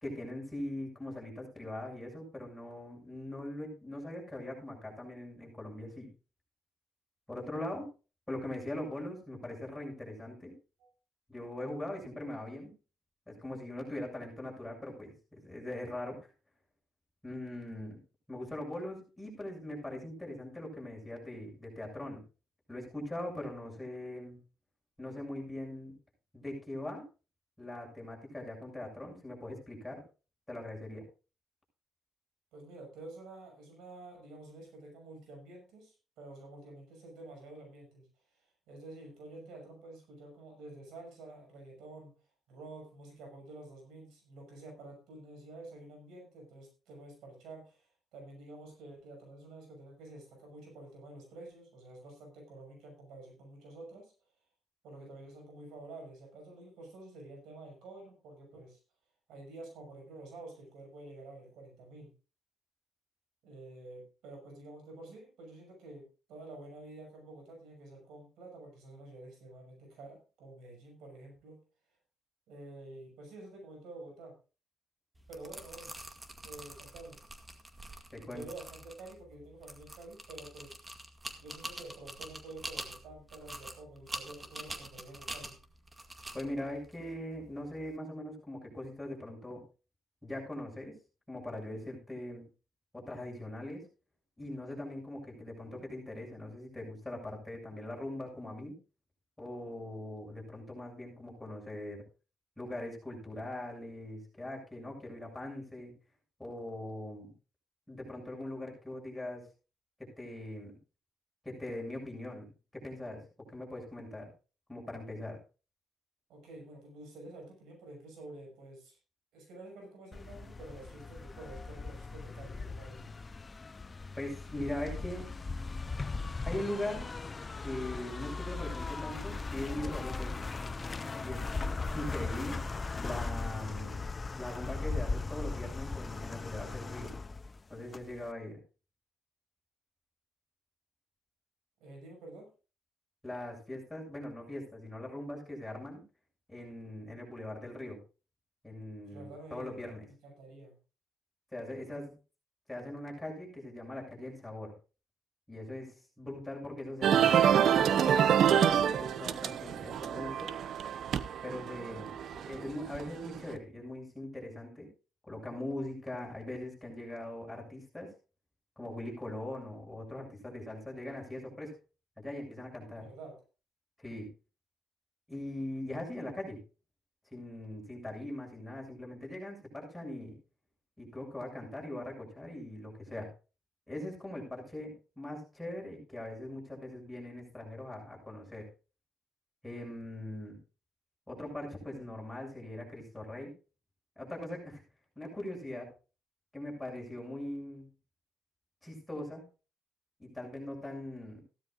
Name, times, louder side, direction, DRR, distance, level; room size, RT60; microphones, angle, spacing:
voice 1, 0.0-6.1 7.3-7.9 8.3-10.5 11.3-12.7 13.3-16.3 17.2-18.0 18.3-22.2 22.7-24.4 25.0-25.9 26.3-27.0 27.6-30.0 30.5-31.0 78.1-78.4 86.3-89.6 90.2-90.9 91.3-92.4 92.9-93.8 94.4-98.8 99.4-102.0 102.6-105.9 106.4-107.3 107.9-109.4 110.0-110.7 111.4-113.2 113.5-114.3 114.7-115.4 124.2-125.3 126.4-127.1 127.6-130.5 131.2-131.5 131.9-132.6 133.0-134.0 134.4-137.1 137.7-138.6 143.2-146.0 146.5-148.0 148.6-150.1 151.5-152.2 152.7-154.7 155.5-160.5 161.4-164.9 165.3-168.1 168.8-171.8 172.2-173.0 174.0-174.3 175.3-176.6 177.3-180.4 181.0-183.3 183.9-188.7 189.6-190.6 191.3-193.5 194.2-194.8 195.2-195.9 196.5-197.9 198.8-199.4 200.2-201.4, left 1 dB, 10° left, -1 dB, 7.0 m, -41 dB
voice 2, 32.5-38.1 38.3-42.1 42.5-54.1 54.8-58.8 59.3-62.1 63.4-71.6 72.5-74.4 75.3-75.9 76.4-77.2 78.2-80.8 81.4-85.6 105.2-105.3 116.3-119.0 119.3-123.1 141.8-142.5 149.0-149.8 150.2-150.8 170.9-171.1 173.0-173.4, right 2 dB, 85° right, 2 dB, 6.3 m, -49 dB
sound 1, 75.2-87.9, right 1 dB, 20° right, 2.0 m, -46 dB
sound 2, 120.1-138.3, left 3 dB, 30° left, 0.6 m, -38 dB
sound 3, 157.0-163.4, right 9 dB, 65° right, 0.8 m, -27 dB
15.5 x 12.5 x 2.5 m, 0.33 s
cardioid pair, 90°, 0 cm